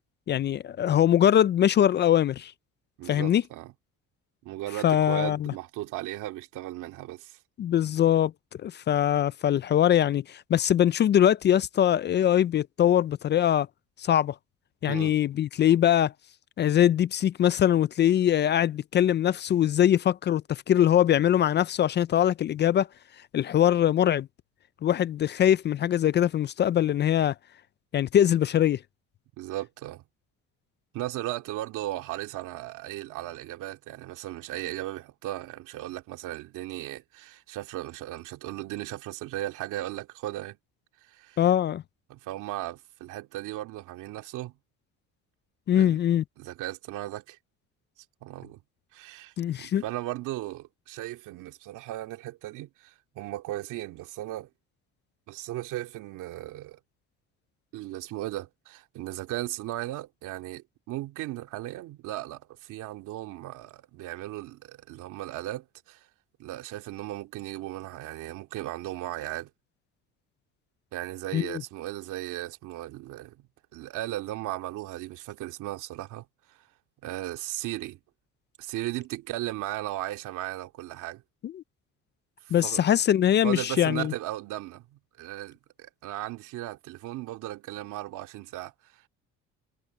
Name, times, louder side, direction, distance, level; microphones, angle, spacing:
voice 1, 0.3-2.5 3.1-3.4 4.8-5.5 7.6-8.3 8.6-13.7 14.0-14.3 14.8-16.1 16.6-22.9 23.3-24.3 24.8-27.3 27.9-28.8 41.4-41.8 45.7-46.2 49.4-49.8 71.3-71.6 81.4-81.6 82.5-84.1, left 10 dB, 35° left, 0.4 m, -22 dB
voice 2, 3.0-3.7 4.4-7.4 14.9-15.2 29.4-30.0 30.9-40.6 41.1-41.4 42.1-44.5 45.7-46.0 46.4-47.4 48.2-48.6 48.9-54.5 55.3-56.8 57.7-66.1 66.4-69.5 70.9-73.5 73.7-76.6 77.0-78.0 78.6-81.2 82.5-82.9 83.4-89.0, right 15 dB, 80° right, 2.4 m, -36 dB
cardioid pair, 120°, 30 cm